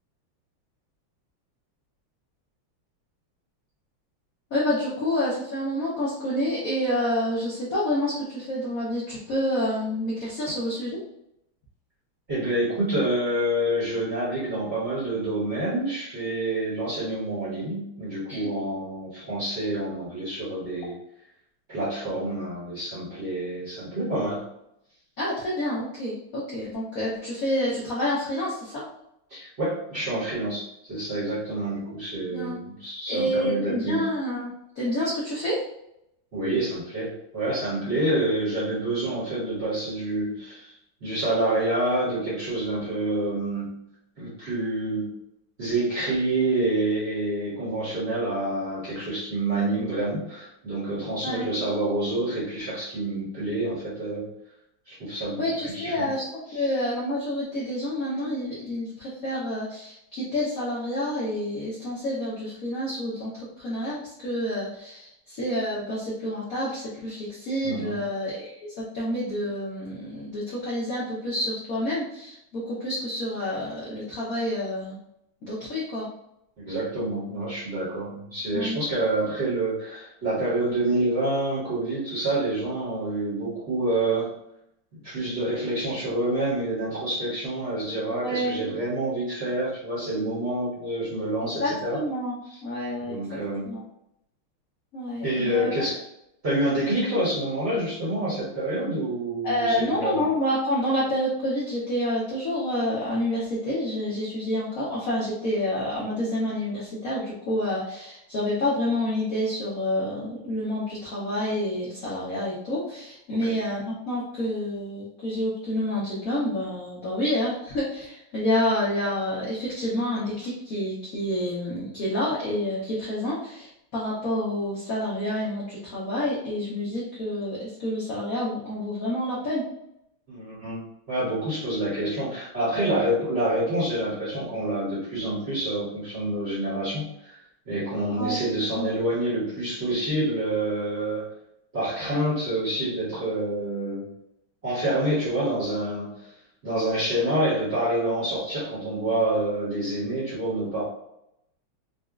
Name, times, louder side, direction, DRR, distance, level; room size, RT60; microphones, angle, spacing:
voice 1, 4.5-11.0 18.3-18.5 25.2-28.8 32.3-32.6 33.1-34.5 34.8-35.6 51.2-51.6 55.4-56.2 56.5-75.0 75.4-76.0 78.5-78.8 88.1-88.7 91.4-92.4 92.6-93.2 93.6-93.8 94.9-95.7 99.4-129.6 138.1-138.9, left 1 dB, 60° left, -7 dB, 0.9 m, -28 dB
voice 2, 12.3-21.0 21.7-24.5 29.3-34.1 36.3-40.7 41.0-43.8 44.2-45.2 45.6-54.3 54.9-56.1 56.5-56.7 67.6-68.0 76.6-84.3 85.0-92.0 92.5-92.6 93.0-93.8 95.2-96.0 96.4-100.3 113.3-113.6 130.3-137.4 137.6-141.3 141.7-144.1 144.6-146.3 146.6-150.8, right 1 dB, 35° right, -10 dB, 1.3 m, -27 dB
4.0 x 2.3 x 2.3 m, 0.80 s
omnidirectional pair, 2.4 m